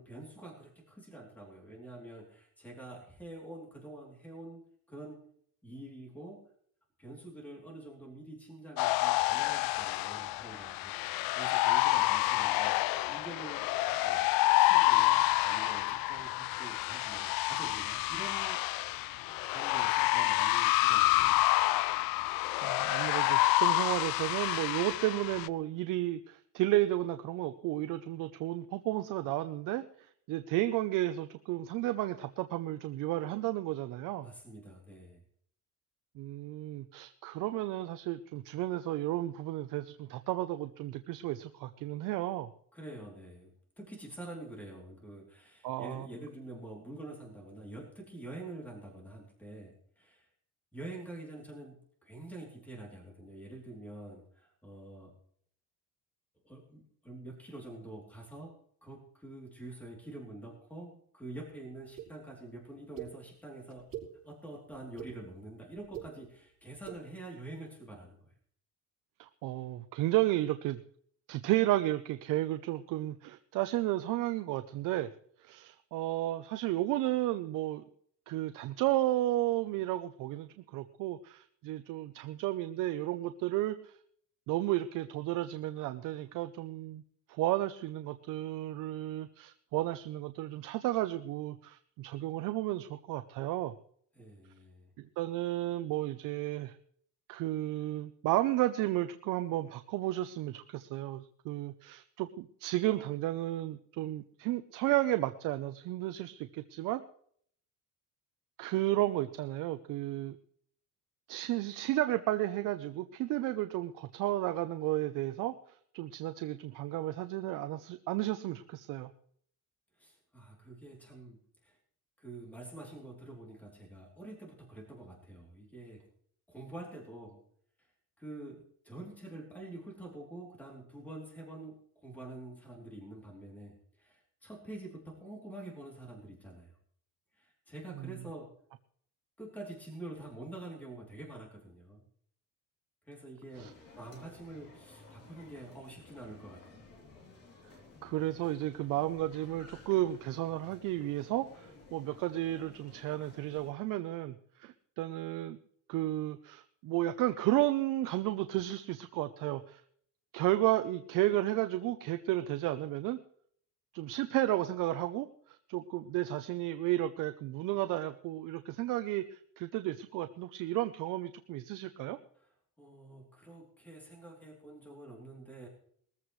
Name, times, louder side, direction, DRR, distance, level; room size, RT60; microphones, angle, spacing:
voice 1, 0.0-5.2 5.6-6.4 7.0-14.3 14.6-18.6 19.3-21.6 34.2-35.2 42.7-43.5 43.8-50.3 50.7-55.1 56.4-58.5 58.8-63.9 64.2-68.2 94.1-94.9 120.0-121.8 122.2-126.0 126.5-127.4 127.8-127.9 128.2-136.7 137.3-138.5 139.4-142.0 143.1-146.8 172.3-172.5 172.8-175.7, right 2 dB, 5° left, -1 dB, 3.1 m, -47 dB
sound 1, 8.8-25.5, left 19 dB, 80° left, 0.5 m, -28 dB
voice 2, 22.6-34.3 36.2-42.5 45.6-46.1 69.2-70.8 71.3-75.1 75.4-77.8 78.3-83.9 84.5-87.0 87.3-93.7 95.0-96.8 97.3-107.0 108.6-110.4 111.3-115.5 115.9-119.1 137.9-138.1 143.6-143.7 148.0-155.6 155.9-159.8 160.3-163.2 163.9-172.2, right 15 dB, 65° right, 9 dB, 0.7 m, -33 dB
sound 2, 62.0-62.1 63.0-63.1 63.7-64.1 64.7-65.1 65.8-66.1 66.7-67.0, right 12 dB, 40° right, 5.9 m, -41 dB
sound 3, 143.5-153.7, left 3 dB, 45° left, 3.0 m, -55 dB
21.0 x 14.5 x 3.2 m, 0.62 s
cardioid pair, 160°, 34 cm